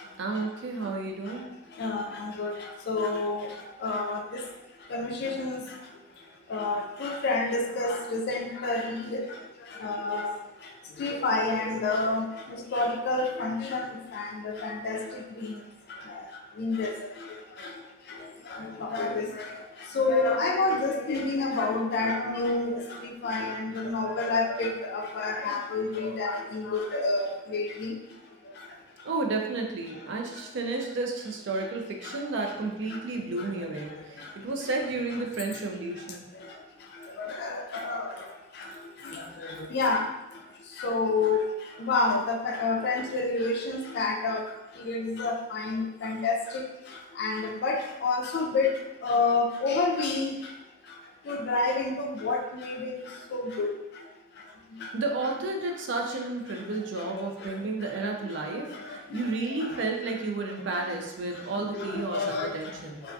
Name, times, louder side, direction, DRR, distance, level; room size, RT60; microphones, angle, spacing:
voice 1, 0.2-1.5 29.0-36.2 54.9-63.0, right 3 dB, 60° right, 2 dB, 0.4 m, -32 dB
voice 2, 1.8-2.5 2.9-3.5 3.8-4.4 4.9-5.6 6.5-9.2 9.8-10.3 11.0-13.8 14.1-15.0 15.4-15.5 16.6-16.9 18.8-19.2 20.0-22.7 23.2-27.9 37.4-38.1 39.7-40.0 40.8-41.4 41.8-44.4 44.8-46.6 47.2-48.7 49.0-50.3 51.3-52.9 53.3-53.7 57.1-57.2 61.7-62.5, left 3 dB, 50° left, 2 dB, 0.3 m, -28 dB
2.5 x 2.4 x 2.3 m, 0.95 s
head